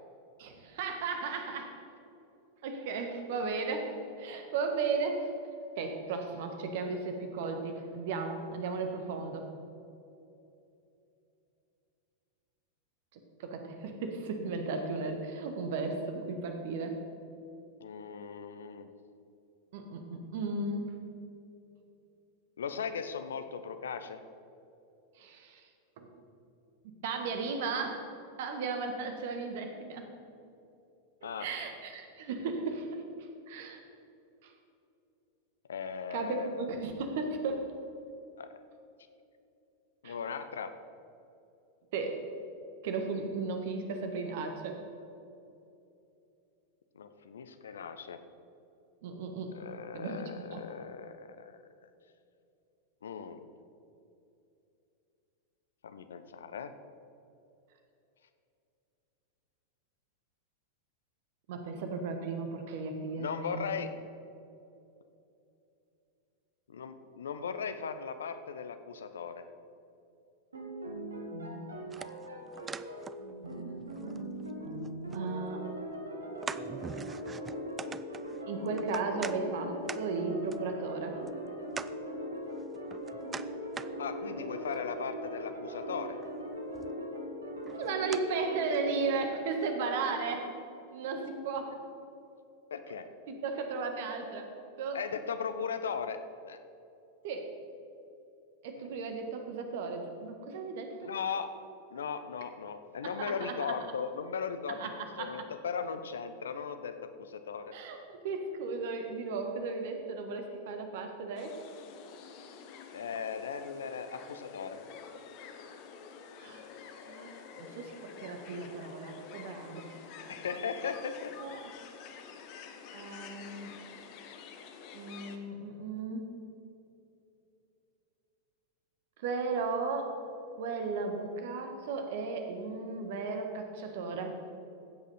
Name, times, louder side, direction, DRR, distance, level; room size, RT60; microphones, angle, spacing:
voice 1, 0.4-1.7 2.6-5.3 5.8-9.5 13.1-17.0 19.7-20.9 25.2-25.6 26.0-26.1 27.0-28.1 28.4-30.1 31.4-33.0 33.5-33.8 34.4-34.5 36.1-37.7 40.0-40.1 41.9-42.2 42.8-44.8 49.0-49.6 49.9-50.7 61.5-63.7 71.3-72.3 73.2-73.8 75.1-75.7 78.5-81.2 87.8-90.5 90.9-91.8 93.3-94.5 94.8-95.0 97.2-97.5 98.6-101.1 103.0-103.7 104.7-105.3 107.7-111.6 116.4-116.6 117.1-120.0 120.3-120.4 121.4-121.7 122.9-123.7 124.9-126.3 129.2-130.1 130.6-134.4, right 4 dB, 55° right, 5 dB, 1.4 m, -35 dB
voice 2, 17.8-18.9 22.6-24.2 31.2-31.5 35.7-36.7 38.4-38.6 40.0-40.7 46.9-48.2 49.5-51.5 53.0-53.5 55.8-56.7 63.1-63.9 66.7-69.4 84.0-86.2 92.7-93.1 94.9-96.2 96.5-96.6 101.0-101.5 101.9-104.9 105.2-107.8 112.9-114.8 120.3-121.3, left 6 dB, 65° left, 10 dB, 0.7 m, -37 dB
sound 1, 70.5-89.2, equal, 75° right, 1.6 m, -40 dB
sound 2, 71.9-73.5 73.8-75.3 75.7-75.8 76.4-79.4 79.9-80.0 80.5-80.6 81.3-81.4 81.7-81.9 82.5-83.9 84.4-84.9 86.2-86.4 86.7-87.2 87.7-88.2 88.7-88.8 89.5-89.6, right 5 dB, 20° right, 0.3 m, -43 dB
sound 3, 111.4-125.4, left 6 dB, 45° left, 1.0 m, -49 dB
15.5 x 8.2 x 4.2 m, 2.7 s
figure-of-eight pair, 90°, 0 cm